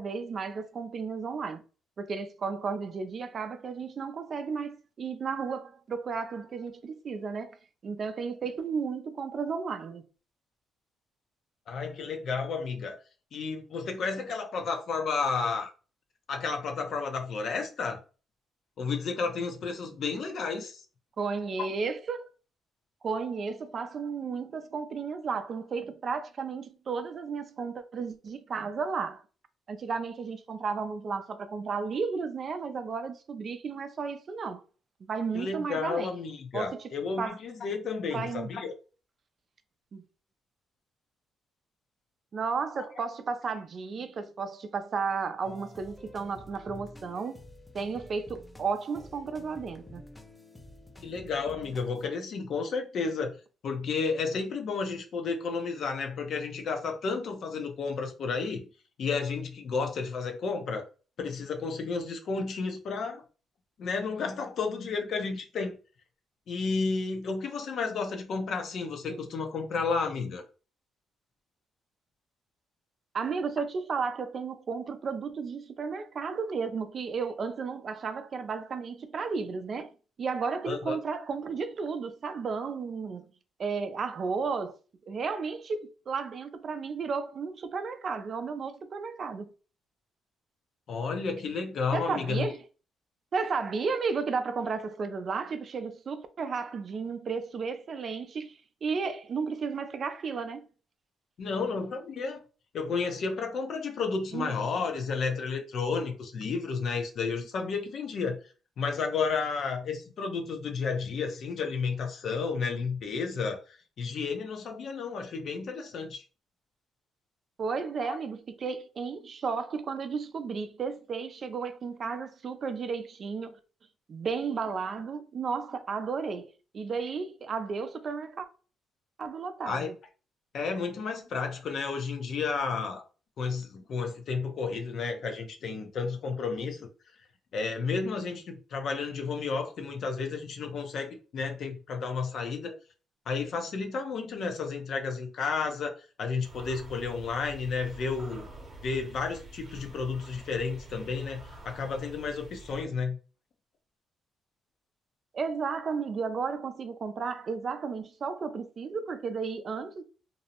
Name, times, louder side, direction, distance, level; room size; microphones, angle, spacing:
voice 1, 0.0-1.6 2.0-7.6 7.8-10.1 21.2-22.3 23.0-29.2 29.7-34.6 35.0-36.1 36.5-36.9 37.2-37.4 38.1-38.5 39.9-40.0 42.3-47.4 47.7-50.0 69.1-69.2 73.1-83.3 83.6-84.8 85.1-89.5 91.9-92.6 93.3-100.6 104.3-104.5 117.6-123.6 124.1-128.5 129.2-130.0 155.3-160.0, right 5 dB, 50° right, 0.4 m, -33 dB
voice 2, 11.7-13.0 13.3-15.7 16.3-18.0 18.8-20.8 35.3-38.7 51.0-53.3 53.6-58.7 59.0-60.9 61.2-63.2 63.8-65.8 66.5-70.4 80.7-81.0 90.9-92.5 101.4-102.4 102.7-108.4 108.8-116.2 129.7-129.9 130.5-133.0 133.4-136.9 137.5-142.7 143.3-148.4 148.8-153.2, left 4 dB, 65° left, 0.6 m, -32 dB
sound 1, 45.4-52.1, left 1 dB, 15° left, 0.4 m, -49 dB
sound 2, 146.4-152.8, right 2 dB, 35° right, 0.8 m, -47 dB
2.6 x 2.0 x 2.8 m
cardioid pair, 90°, 0 cm